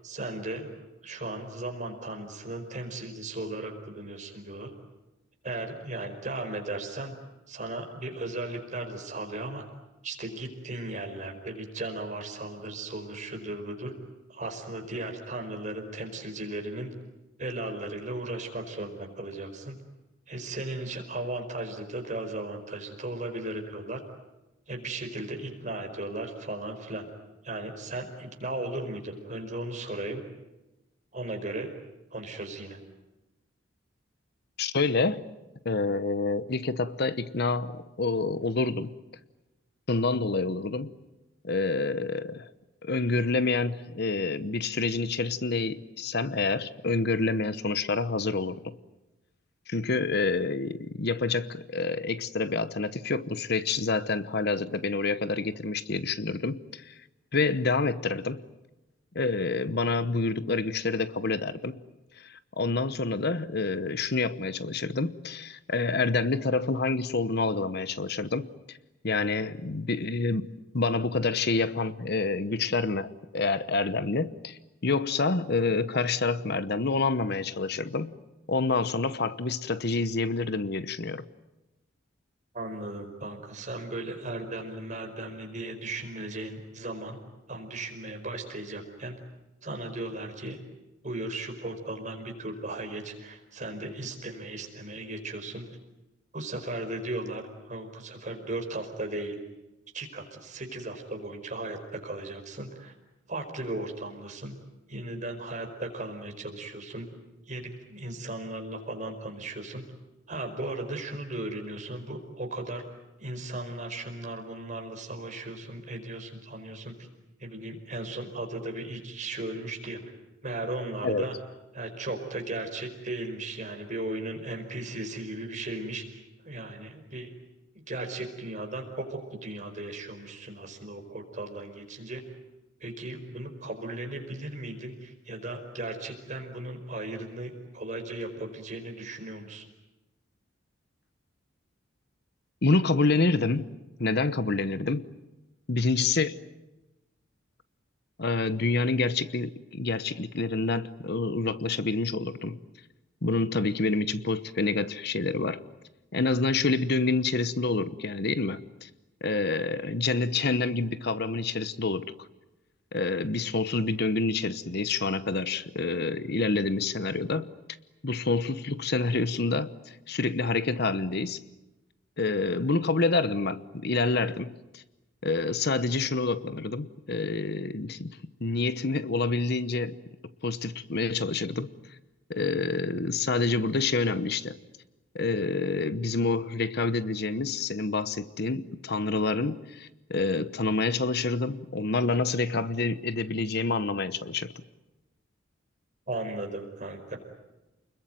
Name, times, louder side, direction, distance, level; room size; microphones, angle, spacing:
voice 1, 0.0-0.7 1.0-4.7 5.4-7.1 7.5-9.6 10.0-13.9 14.3-16.9 17.4-19.8 20.3-24.0 24.7-27.1 27.4-30.2 31.1-31.7 32.1-32.8 82.5-87.2 87.5-89.2 89.6-90.6 91.0-95.7 96.3-99.4 99.9-102.9 103.3-104.5 104.9-107.1 107.5-109.8 110.3-112.8 113.2-116.9 117.4-120.0 120.4-121.4 121.7-127.3 127.9-132.2 132.8-139.7 196.1-197.2, right 2 dB, 40° right, 5.0 m, -36 dB
voice 2, 34.6-35.3 35.6-38.9 39.9-40.9 41.4-42.5 42.8-48.8 49.7-57.0 57.3-58.4 59.1-61.8 62.2-68.8 69.0-78.2 78.5-81.3 121.0-121.3 142.6-143.7 144.0-145.1 145.7-146.3 148.2-152.6 153.2-155.6 156.1-158.9 159.2-162.1 162.9-167.5 168.0-171.4 172.2-174.8 175.2-179.9 180.4-181.7 182.3-184.6 185.1-194.5, left 3 dB, 60° left, 1.0 m, -28 dB
29.5 x 21.5 x 9.2 m
head